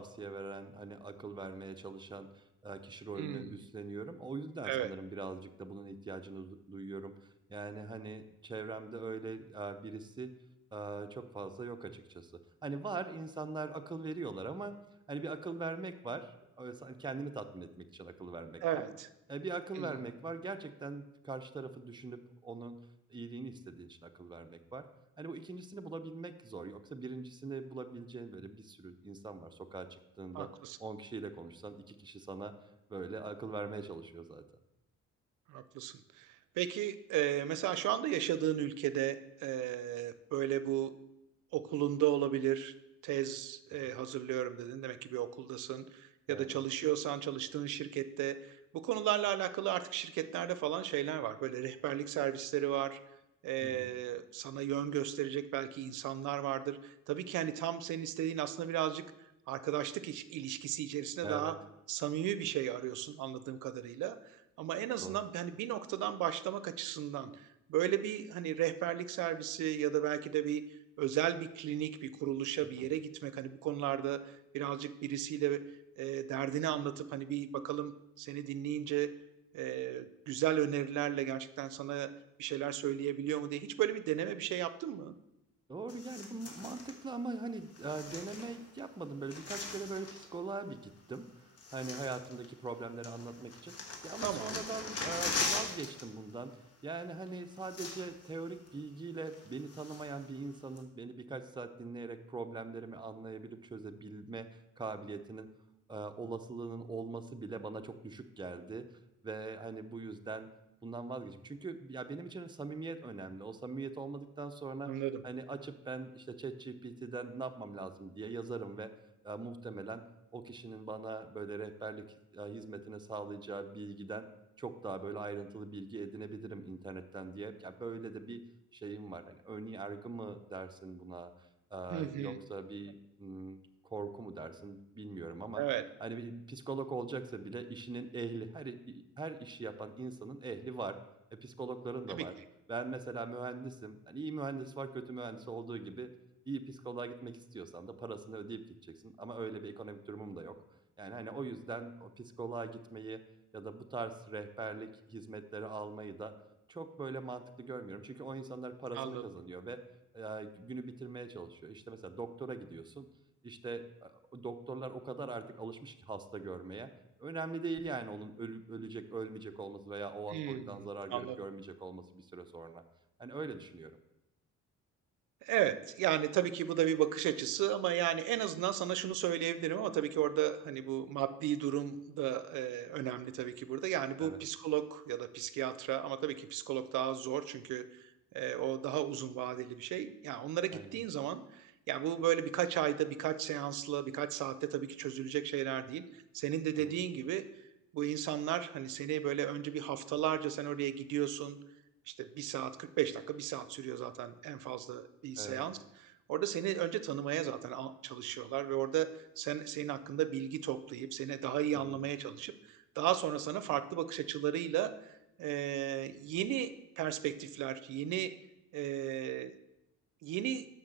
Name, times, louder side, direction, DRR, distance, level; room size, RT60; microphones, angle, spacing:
voice 1, 0.0-7.1 7.5-10.3 10.7-12.3 12.6-14.7 15.1-18.9 19.3-22.8 23.1-24.8 25.2-30.5 30.8-32.5 32.9-34.4 46.3-46.6 53.6-53.9 61.2-61.5 65.0-65.2 85.7-105.5 105.9-108.9 109.2-110.5 110.8-114.9 115.2-118.9 119.2-120.0 120.3-124.3 124.6-128.4 128.7-135.6 136.0-141.0 141.3-142.3 142.7-146.1 146.5-150.5 151.0-153.2 153.5-156.3 156.7-159.8 160.1-163.1 163.4-166.9 167.2-172.8 173.2-174.0 184.2-184.4 190.7-191.0 196.8-196.9 205.4-205.6, right 3 dB, 15° right, 7 dB, 0.6 m, -42 dB
voice 2, 3.2-3.6 4.6-4.9 18.6-19.1 19.8-19.9 30.3-30.8 35.5-41.0 41.5-42.7 43.0-53.0 53.4-59.0 59.5-61.6 61.9-64.2 64.6-70.6 71.0-75.6 76.0-77.9 78.2-79.1 79.5-82.1 82.4-85.1 94.2-94.6 114.9-115.2 131.9-132.4 135.6-135.8 142.1-142.3 158.9-159.2 170.3-170.8 171.1-171.4 175.4-188.1 188.3-197.4 197.9-201.6 202.1-215.1 215.4-216.7 217.0-218.3 218.7-219.5 220.2-220.7, right 12 dB, 85° right, 13 dB, 0.5 m, -34 dB
sound 1, 85.9-87.0 87.7-88.8 89.1-90.3 91.1-91.2 91.6-92.7 93.0-96.0 96.3-96.5 97.3-97.4 97.6-98.3 98.7-98.8 99.3-100.2 100.8-100.9, left 3 dB, 55° left, 1.6 m, -40 dB
6.6 x 5.9 x 6.6 m, 0.89 s
cardioid pair, 90°, 30 cm